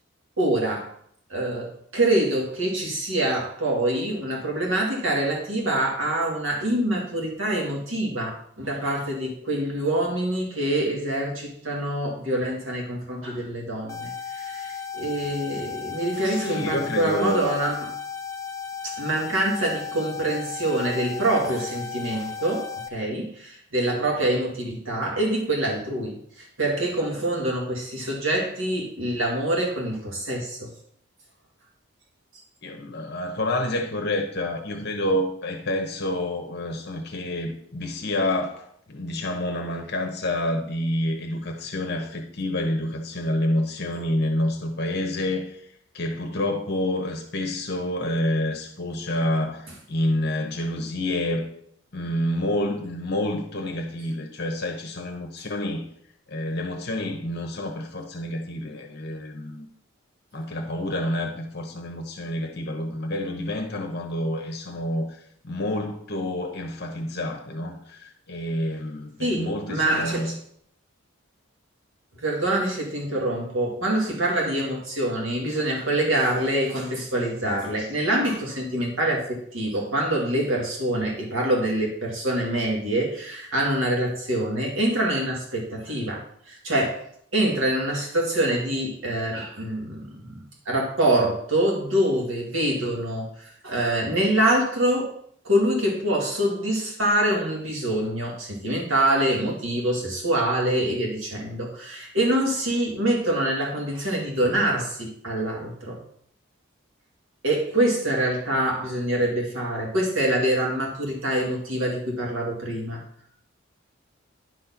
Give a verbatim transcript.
Ora, uhm, credo che ci sia poi una problematica relativa a una immaturità emotiva da parte di quegli uomini che esercitano violenza nei confronti delle donne. Ehm, mi riferisco in Sì, io particolar modo a credo una mancanza di comprensione del proprio sentimento, okay, della propria emotività e di quella altrui, perché confondono questi soggetti l'amore con il possesso. Io la tua analisi è corretta. Io credo e penso eh, so- che vi sia, diciamo, una mancanza di educazione affettiva e di educazione alle emozioni nel nostro paese che purtroppo eh, spesso eh, sfocia in eh, gelosie mm, mol- molto negative. Cioè, sai, ci sono emozioni, eh, le emozioni non sono per forza negative. ehm, anche la paura non è per forza un'emozione negativa, lo- magari lo diventano quando eh, sono molto enfatizzate, no? E, perché Sì, molte ma c'è sono... perdonami se ti interrompo, quando si parla di emozioni bisogna collegarle e contestualizzarle. Nell'ambito sentimentale e affettivo, quando le persone, e parlo delle persone medie, hanno una relazione, entrano in aspettativa, cioè entrano in una situazione di eh, mh, rapporto dove vedono eh, nell'altro colui che può soddisfare un bisogno sentimentale, emotivo, sessuale e via dicendo e non si mettono nella condizione di donarsi all'altro. E questo in realtà bisognerebbe fare, questa è la vera maturità emotiva di cui parlavo prima.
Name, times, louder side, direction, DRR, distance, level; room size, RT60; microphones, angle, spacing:
voice 1, 0.4-0.9 1.3-17.9 18.8-30.7 69.2-70.3 72.2-87.0 87.3-95.1 95.4-106.0 107.4-113.0, right 1 dB, 75° right, -1 dB, 1.9 m, -25 dB
sound 1, 13.9-22.9, left 6 dB, 15° left, 0.5 m, -35 dB
voice 2, 16.4-17.5 32.6-51.5 51.9-55.9 56.3-59.7 60.3-70.4, left 1 dB, 50° left, 3 dB, 1.0 m, -28 dB
10.5 x 4.3 x 5.7 m, 0.66 s
head